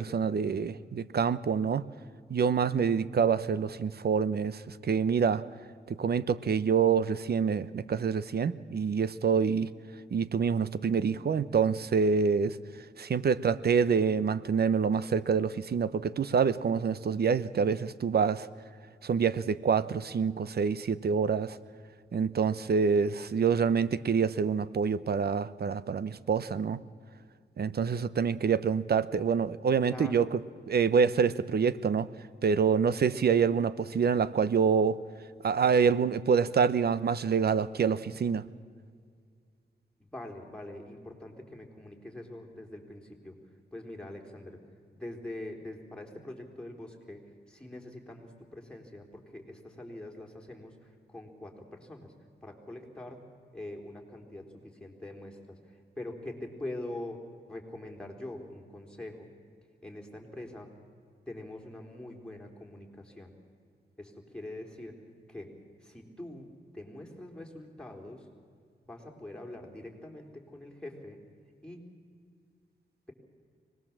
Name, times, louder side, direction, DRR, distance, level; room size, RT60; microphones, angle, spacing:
voice 1, 0.0-1.9 2.3-5.5 5.9-9.7 10.1-12.6 13.0-18.5 19.0-21.6 22.1-26.8 27.6-30.4 30.7-32.1 32.4-35.0 35.4-38.4, right 6 dB, 60° right, 16 dB, 0.8 m, -26 dB
voice 2, 29.8-30.3 40.0-43.4 43.7-44.6 44.9-47.2 47.5-50.7 51.1-52.1 52.4-53.3 53.5-55.6 56.0-57.2 57.5-59.3 59.8-60.7 61.3-63.3 64.0-65.0 65.3-65.5 65.8-66.5 66.7-68.3 68.9-71.2 71.6-71.8, left 1 dB, 5° left, 0 dB, 4.0 m, -43 dB
24.5 x 19.5 x 7.4 m, 2.2 s
cardioid pair, 80°, 19 cm